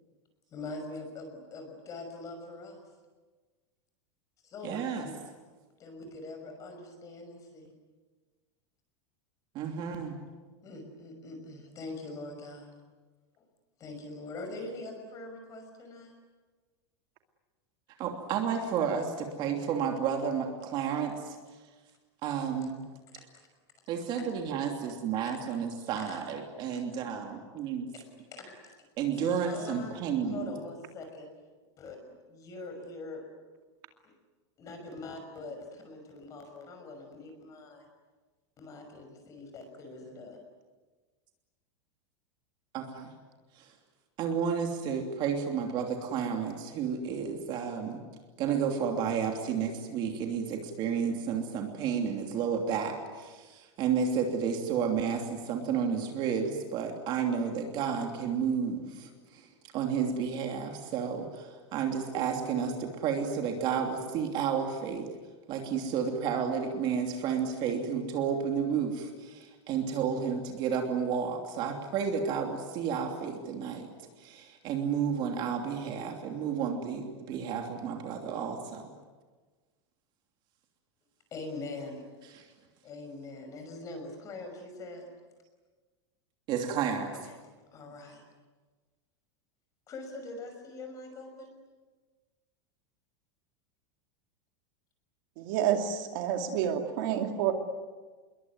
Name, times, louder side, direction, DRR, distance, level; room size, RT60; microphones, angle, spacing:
voice 1, 0.5-2.8 4.4-5.1 5.8-7.7 10.6-12.7 13.4-13.5 13.8-16.2 23.1-23.2 24.1-24.2 25.2-25.4 25.8-26.2 27.9-28.0 28.3-28.5 29.1-31.3 31.8-33.2 34.0-34.1 34.6-37.8 38.6-40.4 81.3-82.0 82.8-85.1 87.1-87.4 87.7-88.2 89.9-91.5, left 2 dB, 20° left, 5 dB, 5.9 m, -43 dB
voice 2, 4.6-5.1 9.5-10.2 18.0-21.4 22.2-22.8 23.9-27.9 29.0-30.5 42.7-43.1 43.5-43.7 44.2-48.0 48.4-65.1 65.5-73.9 74.2-78.9 82.3-82.5 86.5-87.1, right 7 dB, 30° right, 3 dB, 3.0 m, -31 dB
voice 3, 95.4-97.5, right 9 dB, 50° right, 4 dB, 2.5 m, -29 dB
27.5 x 22.5 x 9.5 m, 1.3 s
supercardioid pair, 175°, 15 cm